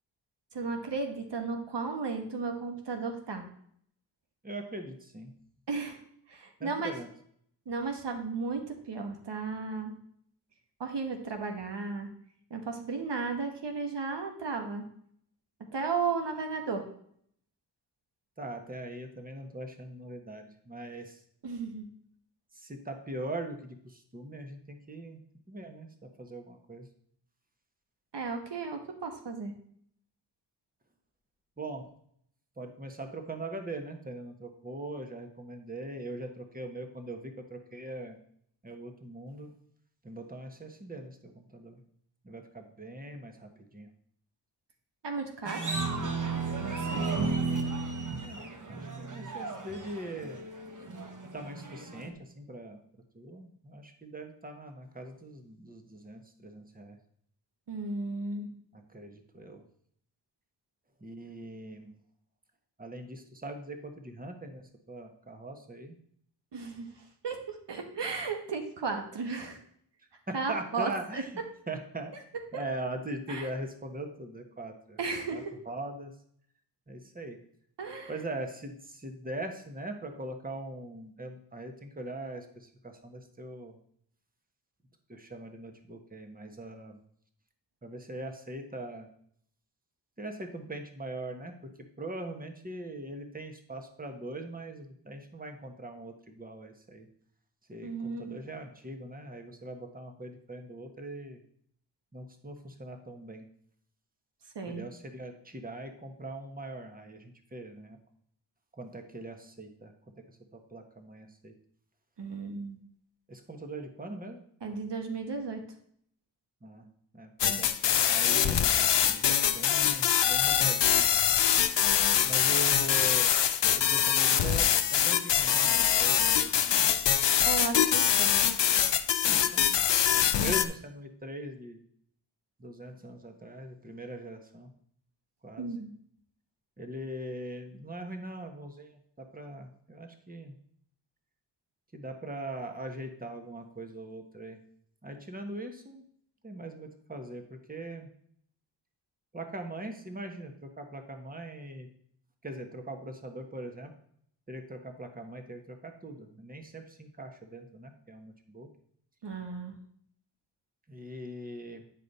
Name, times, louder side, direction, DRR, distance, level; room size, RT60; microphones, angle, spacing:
voice 1, 0.5-3.5 5.7-6.0 6.3-6.9 7.7-10.0 10.8-12.1 12.5-14.8 15.7-16.8 21.4-21.9 28.1-29.5 45.0-45.6 46.6-47.3 57.7-58.5 66.5-69.6 70.3-71.2 72.5-72.6 73.3-73.5 75.0-75.6 77.8-78.1 97.8-98.4 104.5-104.8 112.2-112.8 114.6-115.6 117.5-117.7 127.4-128.5 135.6-135.9 159.2-159.7, right 4 dB, 85° right, 4 dB, 1.2 m, -35 dB
voice 2, 4.4-5.3 6.6-7.1 18.4-21.2 22.5-25.2 25.5-26.9 31.6-31.9 32.6-38.2 38.6-39.5 40.0-41.8 42.2-43.9 46.8-47.3 48.1-50.4 51.3-52.8 53.1-57.0 58.7-59.6 61.0-61.9 62.8-65.9 70.3-71.3 71.7-72.1 72.5-75.0 75.3-75.4 75.7-76.1 76.9-77.4 78.1-83.8 85.1-87.0 87.8-89.1 90.2-91.5 92.0-97.1 97.7-101.4 102.1-103.4 104.7-108.0 108.8-109.9 110.5-111.5 113.3-114.4 116.6-116.9 117.1-121.1 122.2-123.3 123.9-126.9 129.3-129.8 130.1-131.8 132.6-134.7 135.4-135.7 136.8-140.5 141.9-144.6 145.0-146.0 146.4-148.1 149.3-151.9 152.4-153.9 154.5-158.7 160.9-161.8, right 1 dB, 20° right, 5 dB, 1.2 m, -41 dB
sound 1, 45.5-52.1, right 4 dB, 45° right, 1.1 m, -34 dB
sound 2, 117.4-130.7, left 9 dB, 85° left, 0.6 m, -24 dB
9.5 x 5.1 x 4.1 m, 0.64 s
wide cardioid pair, 70°, 41 cm